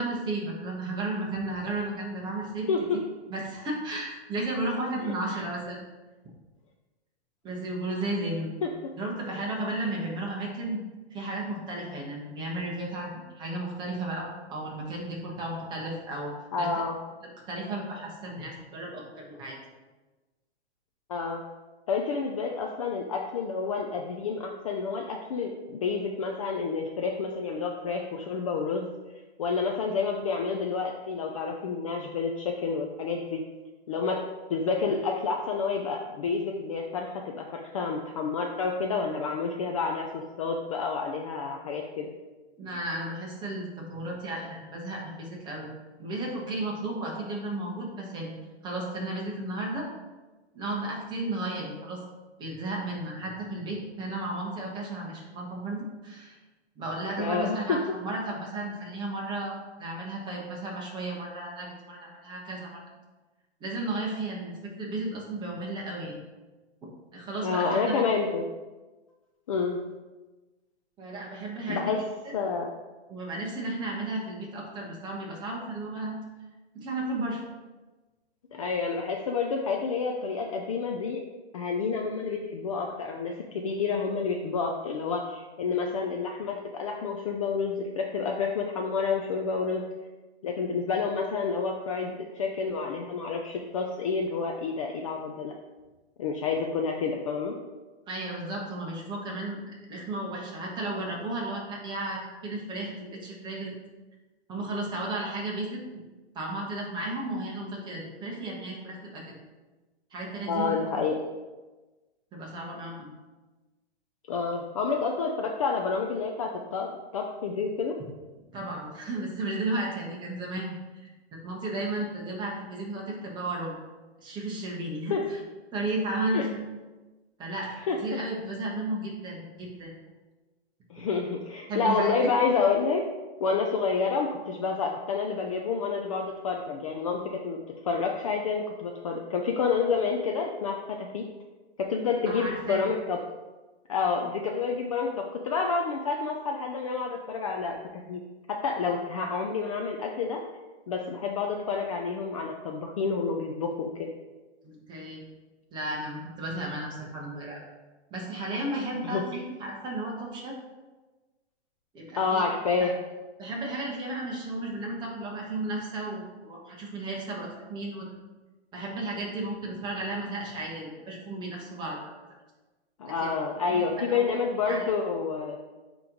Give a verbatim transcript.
باعمل save مثلًا هاجرب المكان ده، هاجرب المكان ده، باعمل save كتير بس لقيتني باروح واحد من عشرة مثلًا. بس بيبقوا لذاذ يعني، التجربة بتبقى حلوة كمان لما بيعملوا أماكن في حاجات مختلفة، يعني لما بيعمل ريفيوهات عن حاجة مختلفة بقى أو المكان الديكور بتاعه مختلف أو ترتيب اه مختلفة، ببقى حاسة إني عايزة أجرب أكتر من عادي. اه. طب انت بالنسبة لك اصلا الاكل اللي هو القديم احسن، ان هو الاكل بيزك مثلا ان الفراخ مثلا يعملوها فراخ وشوربة ورز، ولا مثلا زي ما بيعملوا دلوقتي لو تعرفي الناشفيل تشيكن والحاجات دي، لو ما بالنسبة لك الاكل احسن ان هو يبقى بيزك اللي هي الفرخة تبقى فرخة متحمرة وكده، ولا معمول فيها بقى عليها صوصات بقى وعليها حاجات كده؟ لا لا، أنا بحس التطورات دي أحلى، يعني بزهق من البيزك قوي. البيزك أوكي مطلوب وأكيد يفضل موجود، بس يعني خلاص كنا بيزك النهاردة، نقعد بقى كتير نغير يعني خلاص بيتزهق منه. حتى في البيت هنا مع مامتي أو كده عشان ماليش في المطبخ برضه، بقول لها طب مرة اه. مثلا هنحمرها، طب مثلا نخليها مرة نعملها طيب مثلا مشوية، مرة ناجتس، مرة نعملها كذا مرة، لازم نغير فيها لأن فكرة البيزك أصلا بقى مملة قوي يعني. خلاص بقى اه انا خدنا. كمان كده. امم. فلا بحب الحاجات دي بحس. جدا، وببقى نفسي إن احنا نعملها في البيت أكتر، بس طبعا بيبقى صعب، فاللي هو نطلع ناكل بره. ايوه انا بحس برضو الحاجات اللي هي الطريقه القديمه دي اهالينا هم اللي بيحبوها اكتر، او الناس الكبيره هم اللي بيحبوها اكتر، اللي هو ان مثلا اللحمه تبقى لحمه وشوربه ورز، الفراخ تبقى فراخ متحمره وشوربه ورز. لكن بالنسبه لهم مثلا اللي هو فرايد تشيكن وعليها معرفش الصوص ايه، اللي هو ايه ده، ايه العبط ده، لا مش عايزه اكلها كده، فاهمه؟ ايوه بالظبط، هما بيشوفوها كمان رخمه ووحشه، حتى لو جربوها اللي هو لا يا فين الفراخ دي مبقتش فراخ دي. هما خلاص اتعودوا على حاجه بيزك، طعمها كده في معاهم، وهي هتفضل كده، دي فراخ يعني هي الفراخ تبقى كده. الحاجات التانية اه دي دي حقيقه. بتبقى صعبه معاهم. اه عمرك اصلا اتفرجت على برامج اللي هي بتاعه الطبخ الطبخ دي وكده؟ طبعا بس مش دلوقتي يعني، كان زمان كانت مامتي دايما تجيبها على التلفزيون وتقعد تكتب بقى وراهم الشيف الشربيني طريقة عمل مش عارف- فلا كتير قوي كنت بزهق منهم جدا جدا. تحبي لا الحاجات والله بقى دي؟ عايزه اقول لك، وانا صغيره ما كنتش بزهق، كنت انا اللي بجيبهم وانا اللي بقعد اتفرج، يعني مامتي كانت ما بتتفرجش عادي، انا اللي كنت بتفرج. كان في قناه زمان كده اسمها فتافيت، كانت بتفضل اه تجيب عارفاها. برامج طبخ. اه دي كانت بتفضل تجيب برامج طبخ، كنت بقى بقعد من ساعه ما اصحى لحد ما انام اقعد اتفرج على فتافيت، حتى لو ه- عمري ما هعمل اكل ده، بس بحب اقعد اتفرج عليهم على الطباخين وهم بيطبخوا وكده. اوكي. لا انا كنت بزهق منها بصراحة وانا صغيرة قوي، بس حاليا بحب بقى في عارفة اللي هو توب شيف، يبقى اه في عارفاه. بحب الحاجة اللي فيها بقى، مش هو مش برنامج طبخ اللي هو بقى فيه منافسة و- وهنشوف مين هيكسب وأكلة مين و... بحب الحاجات دي، ممكن نتفرج عليها ما ازهقش عادي يعني، بحب اشوفهم بينافسوا بعض اكتر. لكن اه ايوه في بقى برنامج برضو، وتعلم.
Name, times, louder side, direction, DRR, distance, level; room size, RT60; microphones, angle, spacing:
voice 1, 0.0-2.7 3.3-5.8 7.4-8.5 9.0-10.8 11.1-16.3 16.6-16.7 17.2-19.6 42.6-45.7 46.0-48.3 48.6-49.9 50.5-52.0 52.4-56.4 56.8-62.8 63.6-66.2 67.1-68.0 71.0-71.9 72.2-72.3 73.1-76.2 76.7-77.4 98.1-103.7 104.5-105.8 106.3-109.4 110.1-110.8 112.3-113.1 118.5-120.7 121.4-123.8 124.2-125.4 125.7-126.6 127.4-127.7 128.0-130.0 131.7-132.3 142.3-142.9 154.6-155.2 155.7-157.6 158.1-160.6 161.9-162.4 162.8-162.9 163.4-168.1 168.7-172.1 173.1-173.3 173.7-174.3 174.6-174.8, right 2 dB, 15° right, -2 dB, 1.0 m, -34 dB
voice 2, 16.5-16.9 21.1-21.4 21.9-28.9 29.4-33.4 33.9-34.2 34.5-42.1 57.2-57.8 67.4-68.4 69.5-69.8 71.7-72.0 72.3-72.7 78.5-81.2 81.5-89.8 90.4-95.5 96.2-97.6 110.5-111.2 114.3-117.9 125.1-125.2 126.3-126.4 127.8-128.0 130.9-133.0 133.4-137.6 137.8-141.2 141.9-143.2 143.9-145.1 145.4-147.8 148.1-148.2 148.6-150.4 150.9-154.1 159.0-159.2 162.1-162.9 173.0-175.6, left 5 dB, 35° left, 1 dB, 0.4 m, -29 dB
8.4 x 3.0 x 3.9 m, 1.2 s
hypercardioid pair, 150°, 33 cm